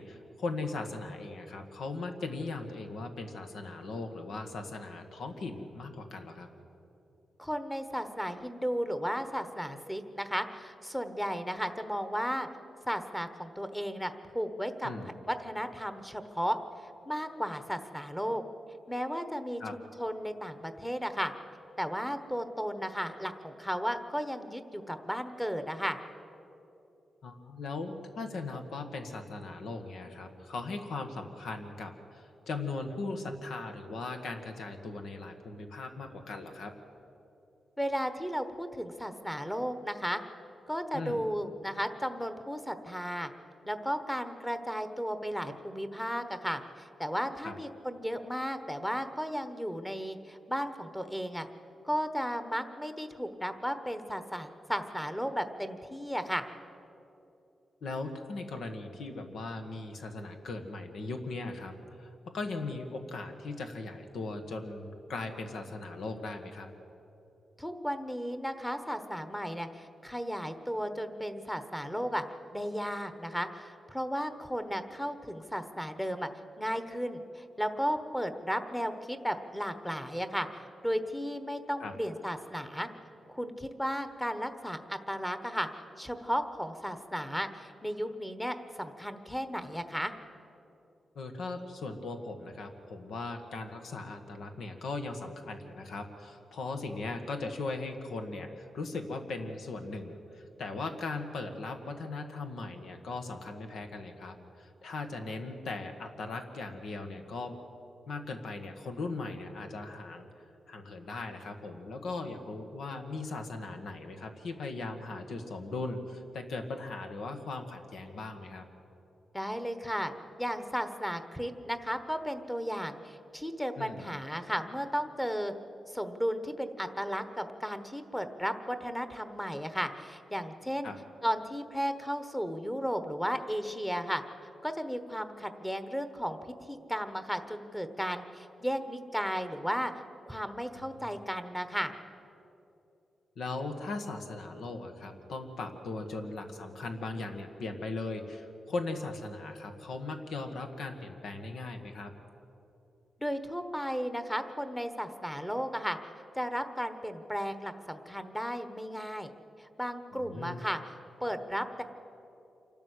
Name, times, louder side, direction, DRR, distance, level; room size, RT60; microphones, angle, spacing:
voice 1, 0.0-6.5 14.8-15.1 19.6-19.8 27.2-36.7 40.9-41.2 47.4-47.5 57.8-66.7 81.8-81.9 91.2-107.6 108.1-118.6 123.8-124.1 130.8-131.0 143.4-152.1 160.1-160.6, left 3 dB, 80° left, 6 dB, 1.7 m, -39 dB
voice 2, 7.4-12.5 12.9-14.9 15.3-16.6 16.8-18.4 18.9-21.3 21.8-26.0 37.8-40.2 40.7-43.3 43.7-51.5 51.8-56.4 67.6-72.2 72.5-76.3 76.6-82.9 83.3-90.1 119.3-120.1 120.4-125.5 125.9-130.9 131.2-134.2 134.6-136.4 136.7-139.9 140.3-141.9 153.2-156.0 156.3-159.3 159.6-160.8 161.2-161.8, equal, 5° left, 9 dB, 1.1 m, -34 dB
27.0 x 12.5 x 8.3 m, 2.9 s
wide cardioid pair, 145°, 0 cm